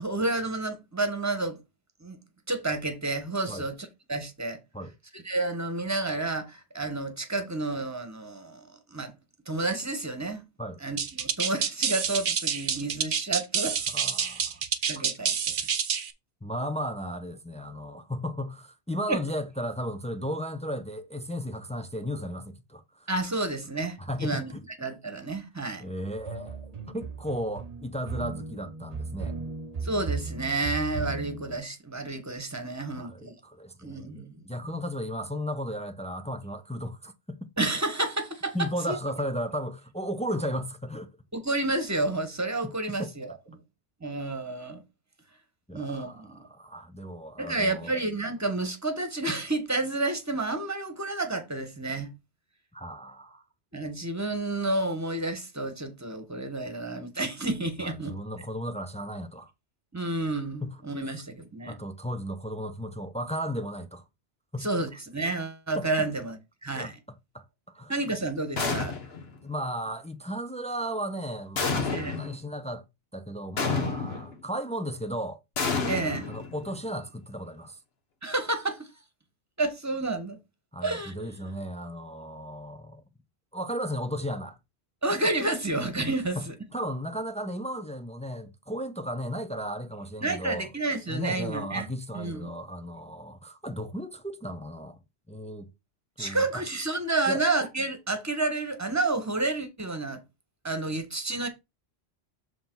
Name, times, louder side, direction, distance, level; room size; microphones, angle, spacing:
voice 1, 0.0-1.6 2.0-2.2 2.5-3.7 4.1-4.6 5.1-9.1 9.5-10.4 10.8-13.9 14.9-15.4 19.1-19.2 23.1-24.5 24.8-25.8 29.8-33.3 33.8-34.8 37.6-39.0 41.3-43.4 44.0-44.8 45.7-46.4 47.4-52.1 53.7-58.2 59.9-61.8 64.6-66.9 67.9-68.9 71.9-72.2 75.9-76.3 78.2-78.9 79.6-80.4 80.8-81.3 85.0-86.5 90.2-91.9 92.1-92.5 96.2-100.2 100.6-101.5, right 2 dB, 15° right, 1.2 m, -30 dB
sound 1, 11.0-16.1, right 7 dB, 75° right, 1.1 m, -28 dB
voice 2, 13.9-14.6 14.9-15.0 16.4-23.1 24.0-24.6 25.8-29.4 32.9-37.4 38.5-41.1 43.0-43.3 45.7-47.9 52.7-53.4 57.8-59.5 60.6-60.8 61.7-64.0 64.5-64.8 65.7-66.1 66.7-66.9 67.3-67.4 67.7-67.9 69.4-72.9 73.1-75.4 76.3-77.8 80.7-83.0 83.5-84.6 86.4-86.5 86.7-90.7 91.1-95.0 95.3-95.7 96.2-96.6 97.3-97.4, equal, 10° left, 0.4 m, -35 dB
sound 2, 26.0-31.6, right 4 dB, 40° right, 0.7 m, -36 dB
sound 3, 68.6-69.3 71.6-72.3 73.6-74.3 75.6-76.8, left 4 dB, 65° left, 1.5 m, -29 dB
6.9 x 4.7 x 3.8 m
omnidirectional pair, 1.1 m